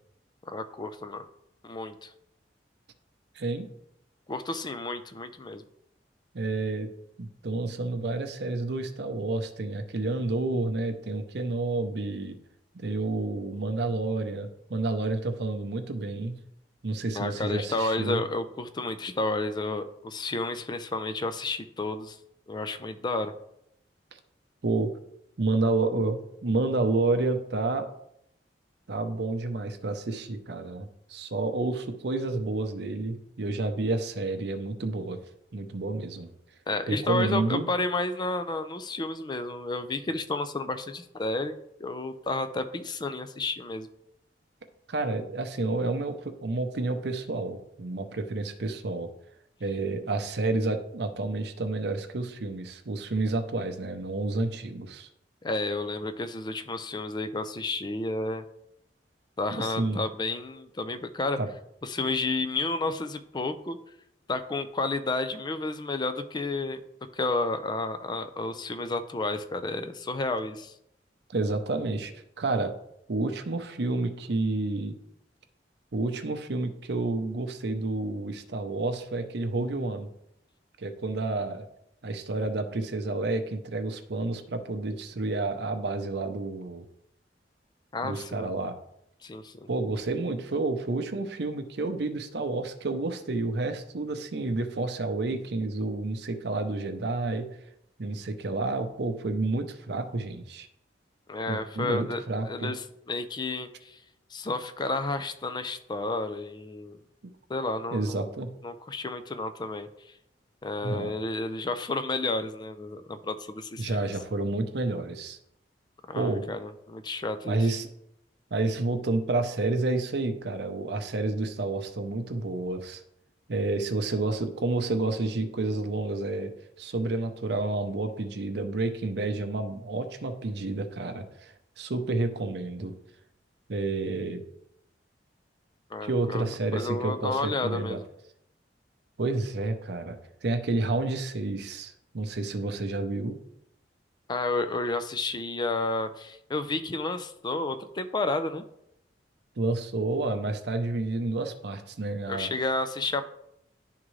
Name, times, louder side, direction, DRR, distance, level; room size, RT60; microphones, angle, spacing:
voice 1, 0.5-1.3 1.6-2.1 4.3-5.6 17.1-22.2 22.5-23.3 36.7-43.9 55.4-58.5 59.4-61.4 61.8-63.8 64.3-66.8 67.1-70.7 87.9-88.5 89.2-89.7 101.3-104.0 104.3-107.0 107.5-108.3 108.6-109.9 110.6-114.0 116.1-117.7 135.9-138.1 144.3-148.6 152.3-153.3, left 2 dB, 25° left, 9 dB, 0.4 m, -31 dB
voice 2, 3.4-3.7 6.3-6.9 7.2-12.4 12.7-16.4 16.8-18.2 24.6-24.9 25.4-27.9 28.9-35.2 35.5-36.3 36.9-37.7 44.9-49.1 49.6-55.1 59.5-60.0 61.4-61.5 71.3-72.1 72.4-72.7 73.1-75.0 75.9-80.1 80.8-81.7 82.0-86.8 88.0-88.8 89.7-97.5 98.0-100.7 101.5-102.7 107.9-108.5 110.8-111.1 113.8-115.4 116.1-116.4 117.5-117.9 118.5-123.0 123.5-126.5 126.8-132.9 133.7-134.4 136.0-138.0 139.2-143.4 149.6-152.5, right 2 dB, 65° right, 7 dB, 0.6 m, -30 dB
10.5 x 3.7 x 3.1 m, 0.78 s
head